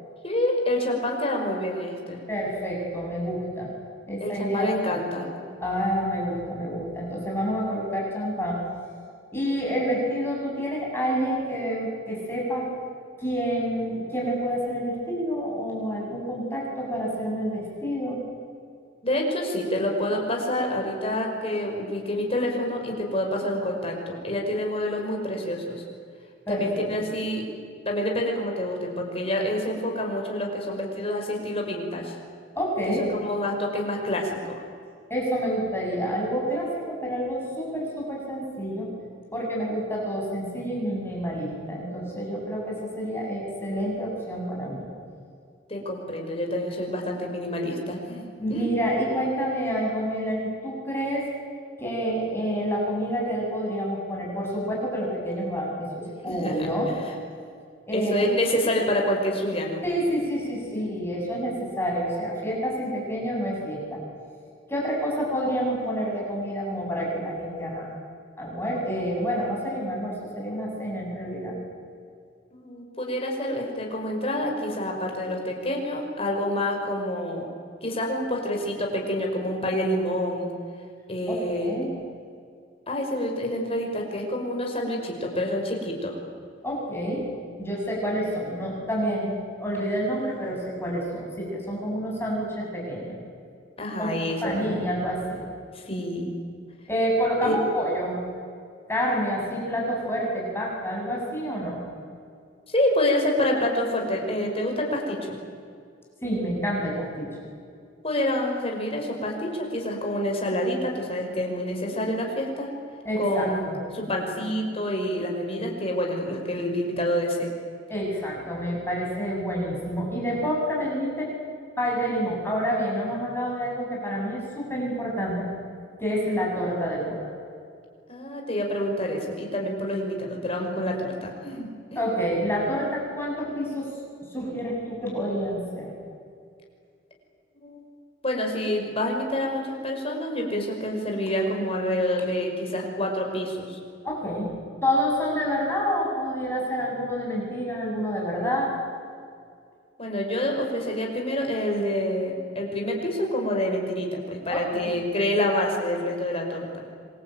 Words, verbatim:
Y el champán queda muy bien este. El Esa champán le idea, encanta. ah, me gusta, me gusta. Entonces vamos a colocar champán. Y el vestido, ¿tú tienes alguien que, que sepa quién, quién me puede hacer el vestido o algún contacto para hacerme el vestido? De hecho, sí, te lo puedo pasar ahorita que ubique mi teléfono y te puedo pasar un contacto. Ella tiene modelos muy preciosos. También tiene Perfecto. así, también depende cómo te guste, porque ella eh, se enfoca mucho en lo que son vestidos así estilo vintage, Ok, que son como más toques más clásicos. eso me gustaría. Algo clásico, pero algo súper, súper sencillo, porque me gusta todo sencillo y minimalista. Entonces yo creo que esa sería excelente opción para mí. Te comprendo, yo también soy bastante minimalista. Mira, y cuéntame algo, Melanie, ¿tú crees que eh, la comida que le podríamos poner? Por supuesto que los pequeños van, eso es obvio. Eso es Eh, necesario para cualquier zuliano. sí, sí, sí, sí, sí, eso es necesario. O sea, fiesta sin pequeños no es fiesta. ¿Qué otra cosa podríamos poner de comida como para que la gente haga almuerce? Bueno, no sería un almuerzo, sería una cena en realidad. Pudiera ser este, como entrada, quizás aparte de los pequeños, algo más como quizás un postrecito pequeño como un pay de limón. Ok, Eh, ah, ese es de entradita que es como unos sandwichitos, pero son chiquitos. ok, yo sé cuáles son, ¿no? También olvidé el nombre, pero sé cuáles son. Sí, que son como unos sándwiches pequeños, Ajá, con eso. panini, algo así. Sí. Eh, colocamos Eh, pollo, carne, así, plato fuerte, pasta, algo así o no. sí, pudiera ser para el plato fuerte. Eh, ¿te gusta el pasticho? Sí, me encanta el pasticho. Pudieron servir esos pastichos quizás con una ensaladita, tú sabes que es muy necesario en la fiesta, Exacto, con su pancito y las bebidas que, bueno, lo que el invitado desee. exacto, me parece buenísimo. Y de postre me dijiste pay de limón. Ahora bien, no hemos hablado de algo que para mí es súper importante, que es la torta de limón. Ah, te iba a preguntar eso, y también por los invitados, pero vamos con la torta. Ok, la torta, ¿cuántos pisos sugieres tú que podrían ser? Bueno, si vas a invitar a muchas personas, yo pienso que serviría como alrededor de quizás cuatro pisos. Ok, ¿todos son de verdad o pudiera ser alguno de mentira, alguno de verdad? Bueno, yo ofrecería primero el, de, el primer piso como de mentirita, pues, para Ok, que cree la base del resto de la torta.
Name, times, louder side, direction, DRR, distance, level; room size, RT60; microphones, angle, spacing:
voice 1, 0.2-2.2 4.2-5.3 19.0-25.8 26.5-27.4 27.9-32.2 33.0-34.6 45.7-48.2 48.5-48.7 56.0-56.7 57.9-59.8 60.7-61.0 72.5-77.5 77.8-80.5 81.1-81.7 82.9-86.2 93.8-94.7 95.7-96.3 97.4-97.6 102.7-105.4 108.0-112.7 113.2-117.5 128.1-132.0 137.6-137.9 138.2-143.8 150.0-156.8, left 1 dB, 30° left, 1 dB, 5.4 m, -27 dB
voice 2, 2.3-3.7 4.1-5.0 5.6-8.6 9.3-12.7 13.2-18.2 26.5-26.8 32.5-33.0 35.1-38.9 39.3-44.8 48.4-51.3 51.8-56.9 57.9-58.3 59.8-64.0 64.7-67.9 68.4-71.5 81.3-81.9 86.6-87.2 87.6-93.1 94.0-94.1 94.4-95.4 96.9-98.2 98.9-101.8 106.2-107.3 113.0-113.8 117.9-121.3 121.8-125.5 126.0-127.3 131.9-133.9 134.3-135.9 144.0-144.5 144.8-148.7 154.5-154.9, equal, 15° left, -3 dB, 7.8 m, -28 dB
26.5 x 22.5 x 9.3 m, 2.3 s
head